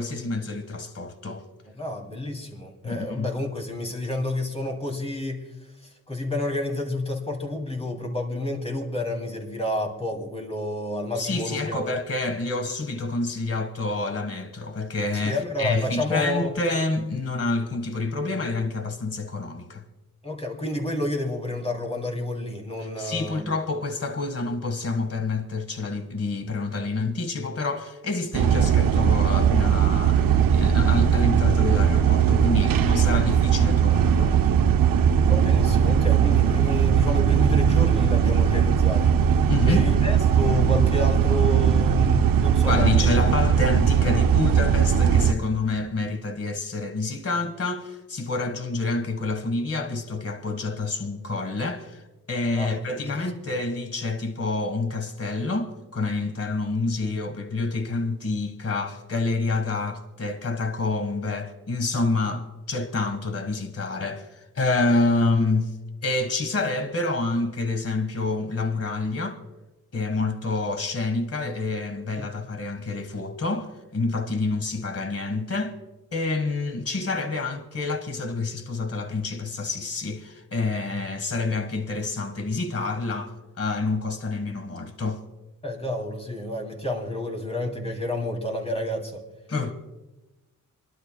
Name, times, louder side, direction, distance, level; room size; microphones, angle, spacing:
voice 1, 0.0-1.4 2.8-3.3 11.2-19.8 23.0-34.4 39.5-39.9 42.6-52.0 52.3-65.7 66.0-69.4 69.9-75.7 76.1-85.2 89.5-89.7, left 3 dB, 45° left, 1.4 m, -28 dB
voice 2, 1.8-5.4 6.1-12.0 15.2-16.5 20.2-23.4 35.3-39.1 39.7-43.1 52.5-53.1 72.2-72.3 85.6-89.2, left 1 dB, 20° left, 2.8 m, -29 dB
sound 1, 28.3-45.3, right 8 dB, 85° right, 0.6 m, -19 dB
28.0 x 11.5 x 2.2 m
wide cardioid pair, 85°, 33 cm